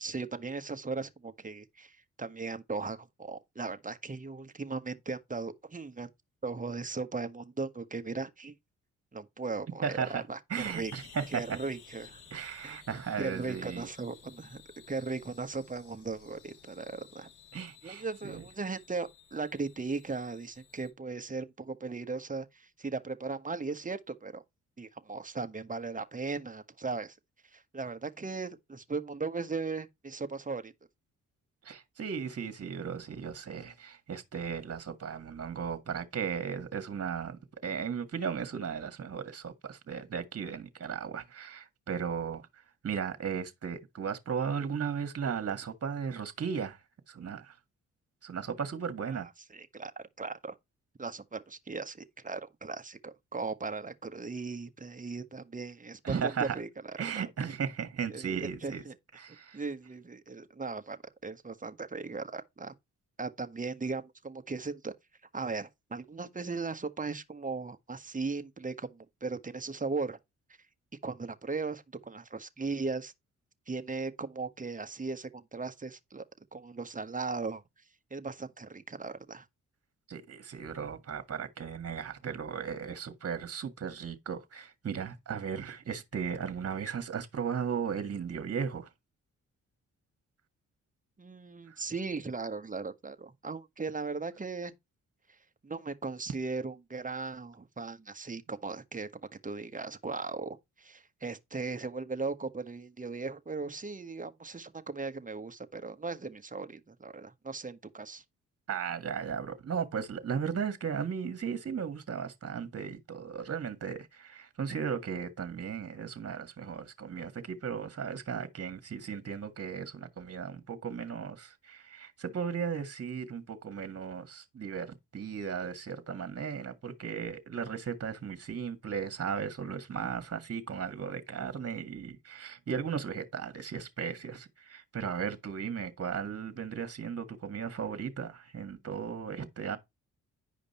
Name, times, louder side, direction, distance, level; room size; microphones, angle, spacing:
voice 1, 0.0-6.1 6.4-8.5 9.1-10.9 11.3-12.2 12.6-12.8 13.2-14.6 14.9-17.3 17.8-24.4 24.8-27.2 27.5-30.7 49.1-49.2 49.5-49.9 50.2-50.5 51.0-56.7 57.2-57.3 58.1-58.9 59.3-62.7 63.2-64.9 65.3-70.2 71.0-73.1 73.7-76.2 76.5-77.6 78.1-79.4 91.2-94.7 95.6-99.1 99.4-108.2, right 4 dB, 25° right, 1.3 m, -37 dB
voice 2, 9.8-10.2 10.5-11.6 12.3-13.9 17.5-18.4 31.6-46.8 47.1-47.6 48.2-49.3 56.0-56.6 57.0-58.8 59.2-59.6 80.1-88.9 91.7-91.8 108.7-139.8, right 7 dB, 45° right, 1.8 m, -36 dB
sound 1, 10.5-20.9, left 6 dB, 75° left, 5.1 m, -55 dB
10.5 x 5.1 x 4.3 m
supercardioid pair, 55°, 33 cm